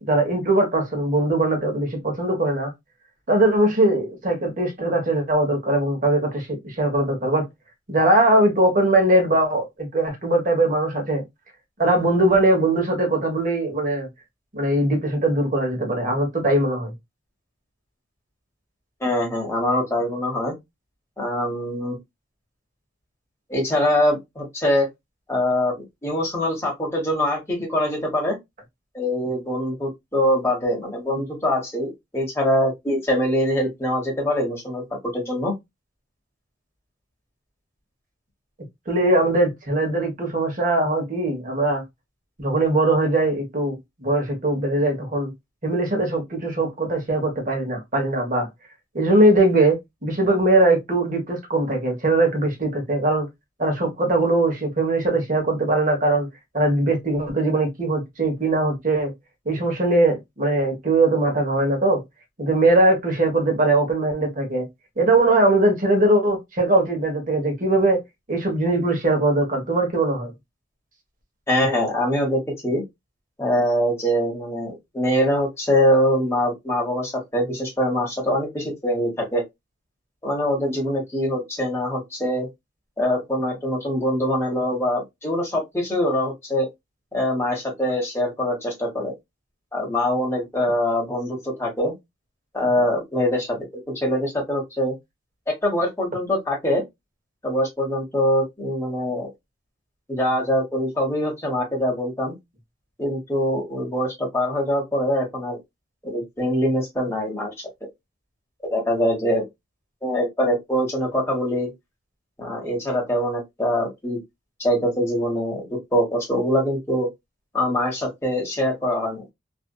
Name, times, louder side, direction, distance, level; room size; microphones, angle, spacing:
voice 1, 0.1-2.7 3.3-7.5 7.9-11.2 11.8-14.1 14.5-16.9 38.9-41.8 42.4-45.3 45.6-48.5 48.9-49.8 50.0-53.3 53.6-56.3 56.5-59.1 59.4-62.0 62.4-64.7 65.0-68.0 68.3-70.3, right 2 dB, 45° right, 1.1 m, -20 dB
voice 2, 19.0-20.5 21.2-22.0 23.5-24.9 25.3-28.4 28.9-35.5 71.5-72.8 73.4-79.4 80.2-82.5 83.0-86.7 87.1-89.1 89.7-91.9 92.5-94.9 95.5-96.8 97.4-99.3 100.1-102.3 103.0-105.6 106.0-107.7 108.6-109.4 110.0-111.7 112.4-114.2 114.6-117.1 117.5-119.2, equal, 15° left, 1.1 m, -23 dB
2.6 x 2.5 x 2.2 m
head